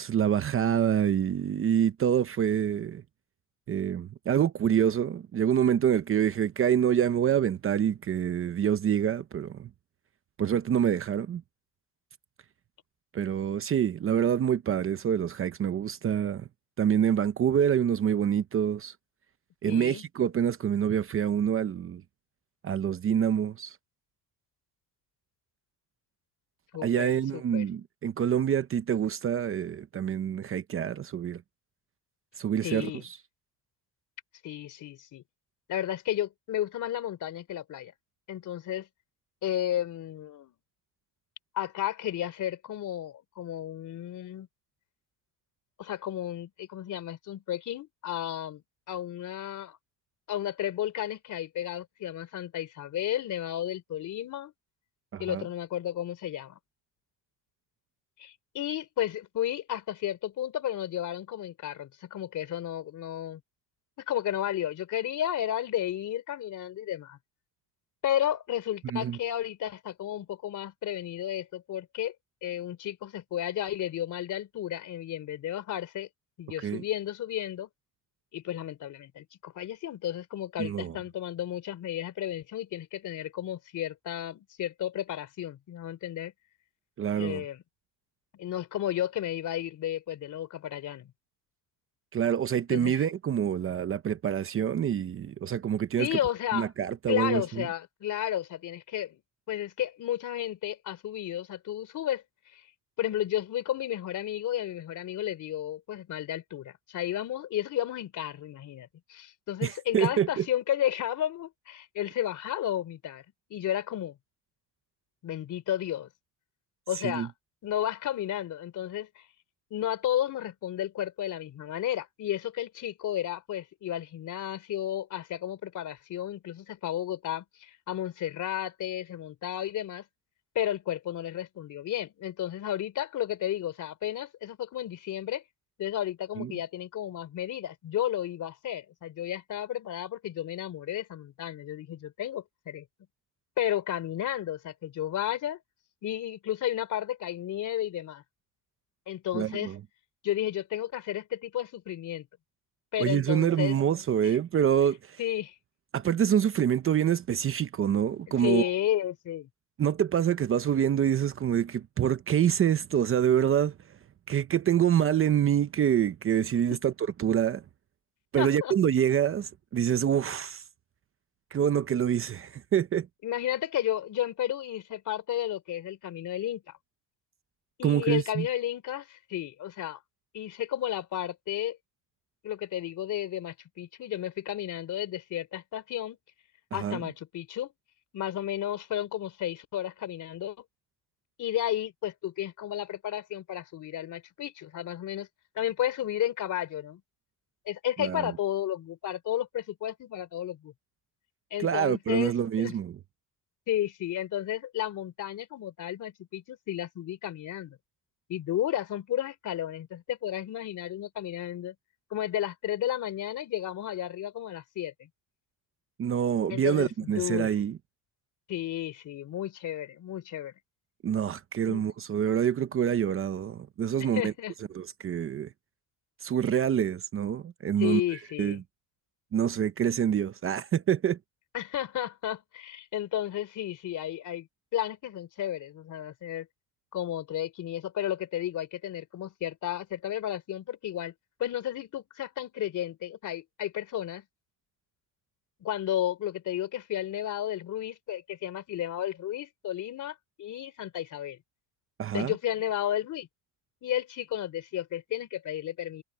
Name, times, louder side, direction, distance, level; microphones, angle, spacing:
voice 1, 0.0-3.0 3.7-9.7 10.4-11.4 13.1-16.5 16.8-18.9 19.6-22.0 22.6-23.8 26.8-31.4 32.4-32.9 55.1-55.4 68.8-69.2 76.6-76.8 80.6-80.9 87.0-87.4 92.1-96.2 96.5-97.6 109.6-110.4 117.0-117.3 136.4-136.5 149.3-149.8 153.0-155.2 155.9-158.7 159.8-163.7 164.3-166.9 167.2-167.6 168.3-170.6 171.5-173.1 177.8-178.5 186.7-187.0 198.0-198.3 201.6-202.9 216.0-217.8 221.0-224.3 224.7-225.5 226.2-228.0 228.4-228.6 229.3-231.2 252.0-252.3, right 9 dB, 35° right, 0.8 m, -26 dB
voice 2, 19.6-20.0 26.7-27.6 32.6-33.1 34.4-35.2 35.7-37.9 38.3-38.9 39.4-40.5 41.5-44.5 45.8-48.6 48.9-49.8 50.3-54.5 55.2-56.6 58.2-63.4 64.0-67.2 68.0-72.1 72.4-76.1 76.4-77.7 78.3-86.3 87.1-87.6 88.3-91.1 92.7-93.1 96.0-96.7 97.1-99.2 99.5-102.2 102.5-102.6 103.0-113.2 113.5-114.1 115.2-116.1 116.9-117.3 117.6-119.1 119.7-130.0 130.5-135.4 135.8-142.8 143.6-145.6 146.0-148.2 149.1-149.7 150.2-152.3 152.9-153.8 154.2-154.4 155.2-155.5 158.4-159.5 166.7-166.8 168.4-168.7 173.2-176.6 177.8-180.0 180.3-181.8 182.4-186.2 186.7-187.7 188.1-190.6 191.4-195.3 195.5-197.0 197.6-200.7 201.5-202.7 203.7-207.8 208.3-211.7 212.1-215.1 216.5-217.5 218.5-220.5 221.7-221.9 224.0-224.5 227.8-228.6 231.5-234.5 234.7-236.5 236.9-241.1 241.4-244.2 245.6-251.4 252.1-253.3 253.8-256.0, left 11 dB, 55° left, 3.5 m, -32 dB
cardioid pair, 150°, 37 cm